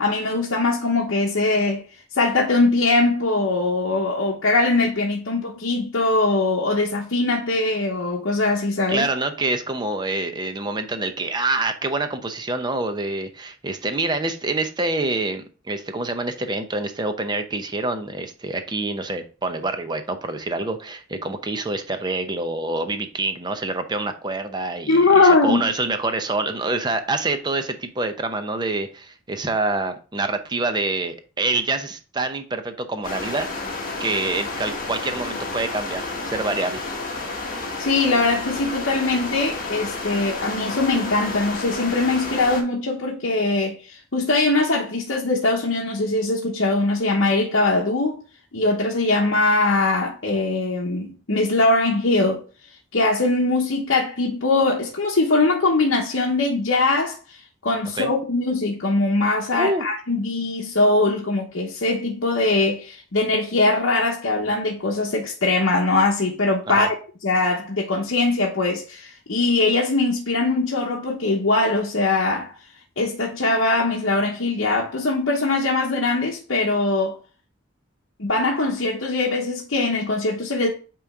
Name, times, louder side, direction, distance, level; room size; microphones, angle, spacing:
voice 1, 0.0-1.9 2.1-9.1 24.9-25.6 37.8-48.2 48.5-52.4 52.9-57.4 57.6-66.9 67.2-72.5 73.0-77.2 78.2-80.7, left 2 dB, 65° left, 1.0 m, -21 dB
voice 2, 8.9-33.7 34.0-36.8 58.0-58.1 59.5-59.8 66.7-66.9, right 2 dB, 20° right, 0.6 m, -26 dB
sound 1, 33.0-42.6, left 3 dB, 45° left, 1.4 m, -31 dB
8.6 x 3.1 x 3.6 m
head